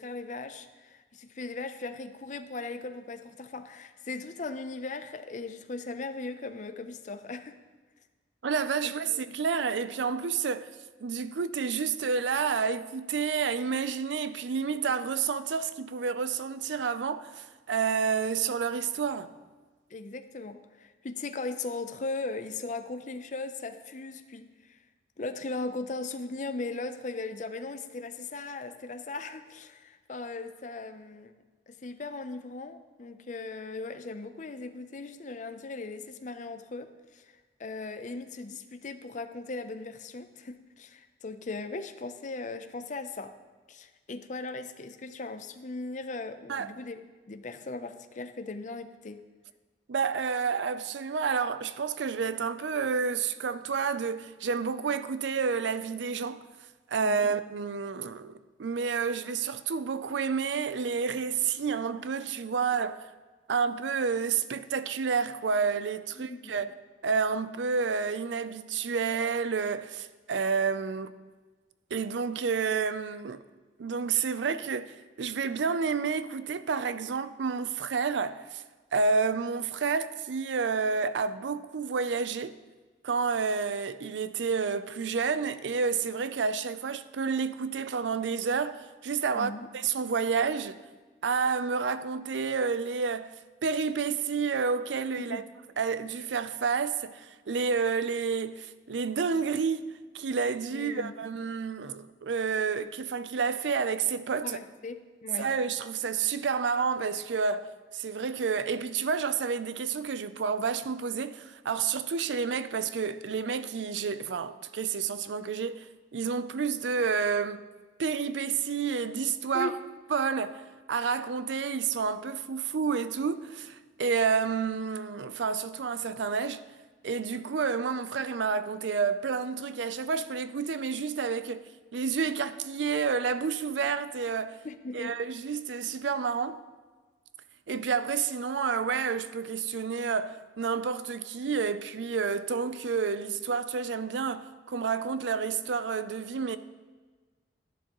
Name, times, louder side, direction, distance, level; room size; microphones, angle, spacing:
voice 1, 0.0-7.6 8.8-9.3 19.9-24.8 25.2-31.3 31.7-37.3 37.6-43.3 43.7-47.0 47.3-49.2 57.0-57.3 66.2-66.7 89.3-89.7 95.2-95.5 100.7-101.2 104.4-105.0 105.2-105.5 119.5-119.8 134.6-135.1, left 3 dB, 45° left, 0.6 m, -38 dB
voice 2, 8.4-10.7 11.0-19.3 46.5-46.7 49.9-56.4 56.9-63.1 63.5-66.7 67.0-71.1 71.9-73.4 73.8-78.6 78.9-82.5 83.0-90.8 91.2-93.3 93.6-95.4 95.8-104.6 105.4-117.6 118.0-119.7 120.1-126.6 127.0-134.6 134.9-136.6 137.7-146.6, right 5 dB, 85° right, 0.5 m, -30 dB
12.0 x 11.0 x 3.0 m
head